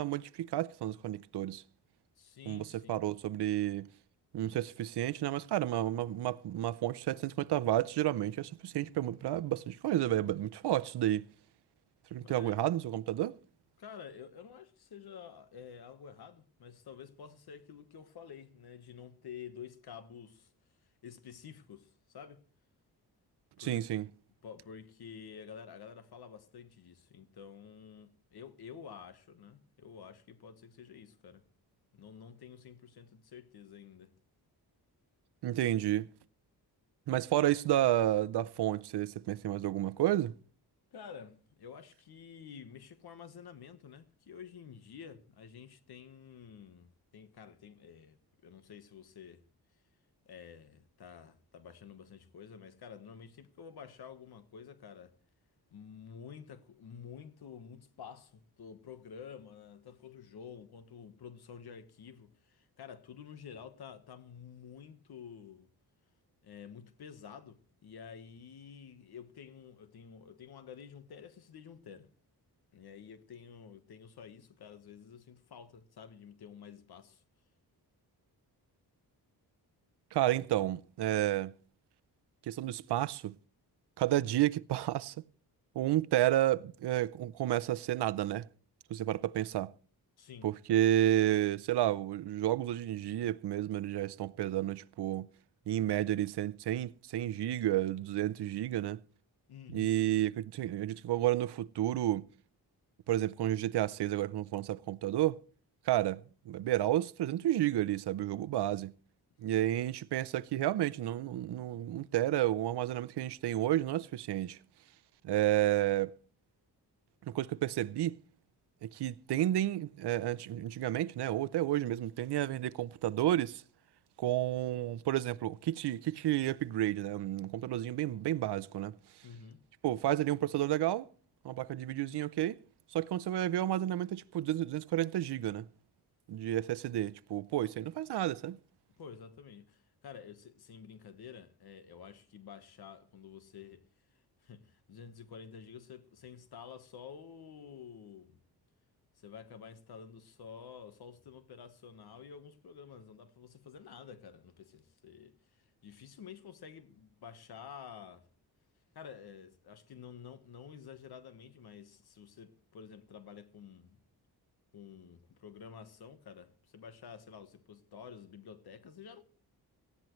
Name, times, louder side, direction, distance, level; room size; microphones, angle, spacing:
voice 1, 0.0-1.6 2.5-3.9 4.3-11.3 12.1-13.4 23.6-24.1 35.4-36.1 37.1-40.3 80.1-81.5 82.4-83.4 84.0-85.2 85.7-88.5 88.9-89.7 90.4-95.3 95.7-99.0 99.7-102.3 103.1-105.4 105.8-108.9 109.4-114.6 115.2-116.1 117.3-118.2 118.8-123.6 124.2-128.9 129.8-131.1 131.4-132.6 132.9-135.7 136.3-138.6, right 13 dB, 85° right, 0.6 m, -31 dB
voice 2, 2.2-3.1 12.2-12.5 13.8-20.5 21.0-22.4 23.6-23.8 24.4-31.4 31.9-34.1 40.9-48.2 48.4-49.4 50.3-55.1 55.7-65.7 66.4-72.1 72.7-77.2 90.2-90.5 99.5-99.9 129.2-129.6 139.0-143.9 144.4-148.4 149.2-158.3 158.9-164.0 164.7-169.2, left 7 dB, 70° left, 1.3 m, -50 dB
18.5 x 14.5 x 3.1 m
wide cardioid pair, 145°, 39 cm